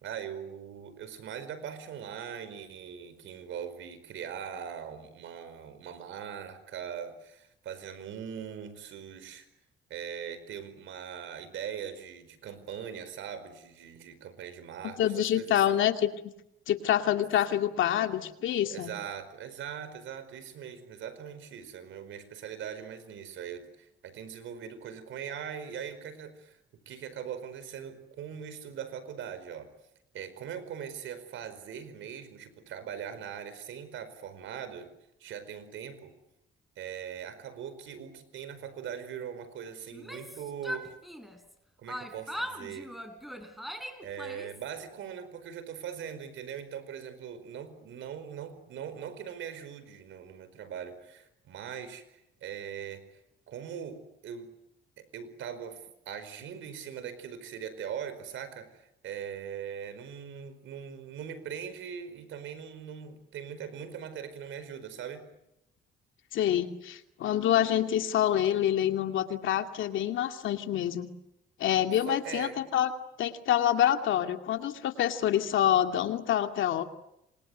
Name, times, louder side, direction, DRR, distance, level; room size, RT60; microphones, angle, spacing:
voice 1, 0.0-9.5 9.9-15.8 18.7-26.6 26.8-29.7 30.1-34.9 35.2-36.1 36.8-40.9 41.8-42.9 44.0-53.2 53.5-54.5 55.0-65.3 72.1-72.6, right 8 dB, 80° right, 13 dB, 4.8 m, -41 dB
voice 2, 15.0-16.1 16.7-18.9 66.3-71.1 71.6-72.9 73.2-76.8, left 11 dB, 80° left, 6 dB, 2.5 m, -26 dB
Yell, 39.9-41.5 41.9-44.7, equal, ahead, 4.4 m, -40 dB
29.0 x 26.0 x 8.0 m, 0.84 s
cardioid pair, 90°, 20 cm